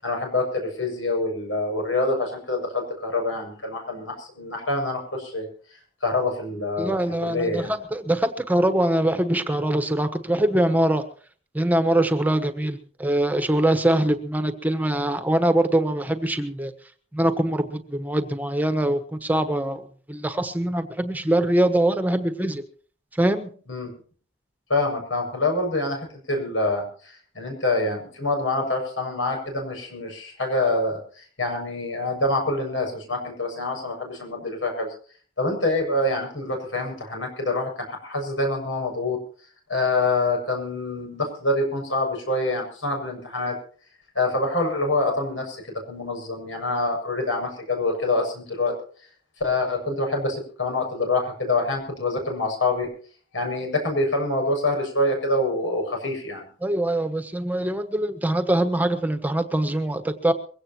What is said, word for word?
انا بحب اكتر الفيزياء وال- والرياضه، فعشان كده دخلت كهرباء. يعني كان واحده من احسن من احلامي ان انا اخش كهرباء في ال- لا في لا، انا الكليه يعني. دخلت دخلت كهرباء وانا ما بحبش كهرباء الصراحه، كنت بحب عماره، لان عماره شغلها جميل، آه، شغلها سهل بمعنى الكلمه، وانا برضو ما بحبش ال- ان انا اكون مربوط بمواد معينه وتكون صعبه، بالاخص ان انا ما بحبش لا الرياضه ولا بحب الفيزياء، فاهم. امم فاهمك فاهمك لا برضه يعني حته ال ان انت يعني في مواد معينه ما بتعرفش تتعامل معاها كده، مش مش حاجه يعني. ده مع كل الناس مش معاك انت بس. يعني مثلا ما بحبش المواد اللي فيها حفظ. طب انت ايه بقى؟ يعني احنا دلوقتي في ايام امتحانات كده الواحد كان حاسس دايما ان هو مضغوط. آه كان الضغط ده بيكون صعب شويه يعني خصوصا قبل الامتحانات. آه فبحاول اللي هو اطمن نفسي كده اكون منظم. يعني انا اوريدي عملت جدول كده وقسمت الوقت. فكنت بحب اسيب كمان وقت للراحه كده، واحيانا كنت بذاكر مع اصحابي. يعني ده كان بيخلي الموضوع سهل شويه كده و- وخفيف يعني. ايوه ايوه، بس الم- اليومين دول الامتحانات اهم حاجه في الامتحانات تنظيم وقتك.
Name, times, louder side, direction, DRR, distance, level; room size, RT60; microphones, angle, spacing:
voice 1, 0.0-6.9 7.2-7.7 23.7-23.9 24.7-34.9 35.4-39.2 39.7-43.6 44.2-48.7 49.4-52.9 53.3-56.5, left 2 dB, 80° left, 2 dB, 7.0 m, -26 dB
voice 2, 6.8-11.0 11.5-16.7 17.1-22.6 23.1-23.5 56.6-60.3, right 1 dB, 10° right, 9 dB, 1.2 m, -23 dB
22.5 x 16.5 x 3.0 m, 0.43 s
head